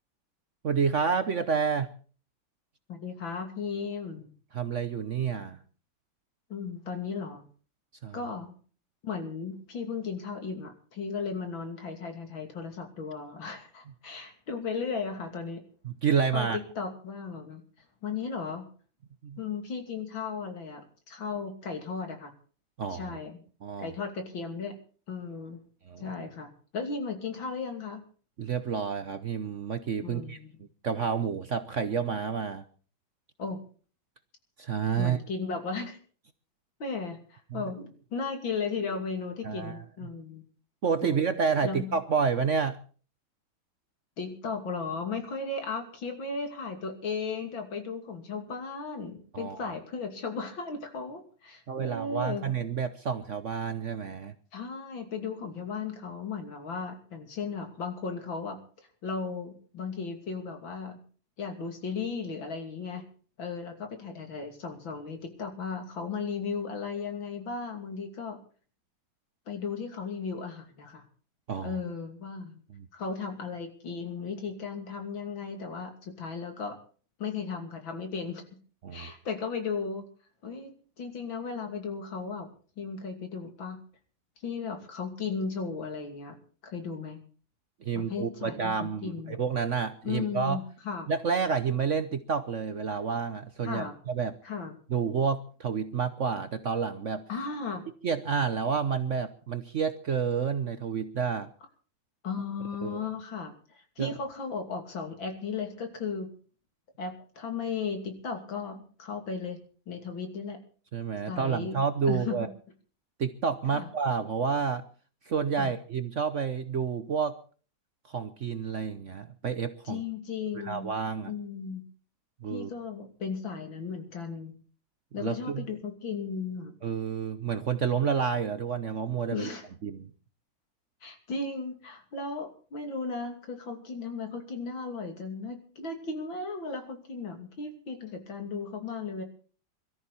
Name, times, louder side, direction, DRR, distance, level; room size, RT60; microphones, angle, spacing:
voice 1, 0.6-1.9 4.5-5.6 8.0-8.2 15.8-16.6 19.2-19.4 22.8-23.2 23.6-23.9 25.9-26.1 28.4-30.4 30.8-32.6 34.6-35.2 37.5-37.6 39.4-39.8 40.8-42.8 49.3-49.8 51.7-54.3 71.5-71.7 72.7-72.9 78.8-79.1 87.8-90.6 91.1-94.3 94.9-97.2 98.0-101.5 102.8-103.1 104.0-104.1 110.9-112.5 113.2-114.8 115.3-117.4 118.1-120.0 120.5-121.3 122.4-122.7 125.2-125.7 126.8-129.5 129.8-130.1, right 6 dB, 50° right, 10 dB, 0.9 m, -29 dB
voice 2, 2.9-4.3 6.5-7.5 8.1-8.5 9.0-15.6 16.3-17.6 18.0-18.6 19.4-22.3 22.9-23.4 23.8-24.7 25.1-25.6 26.0-28.0 30.0-30.6 33.4-33.6 35.0-36.0 36.8-40.4 41.0-41.2 41.6-41.9 44.2-52.5 54.5-58.6 59.0-61.0 61.4-63.1 63.4-68.4 69.5-71.0 71.6-72.6 72.9-76.8 77.2-78.4 78.9-80.0 80.4-82.5 82.8-83.8 84.4-86.4 86.6-87.2 87.9-89.4 90.0-91.1 93.6-93.9 94.4-94.7 97.3-97.8 102.2-106.3 107.0-109.6 109.9-110.6 111.3-111.8 112.0-112.5 113.7-113.9 115.6-115.7 119.9-120.9 121.3-121.8 122.5-124.5 125.1-126.7 129.3-129.6 131.0-139.2, left 5 dB, 80° left, 5 dB, 3.5 m, -36 dB
22.5 x 13.5 x 4.2 m, 0.40 s
omnidirectional pair, 2.1 m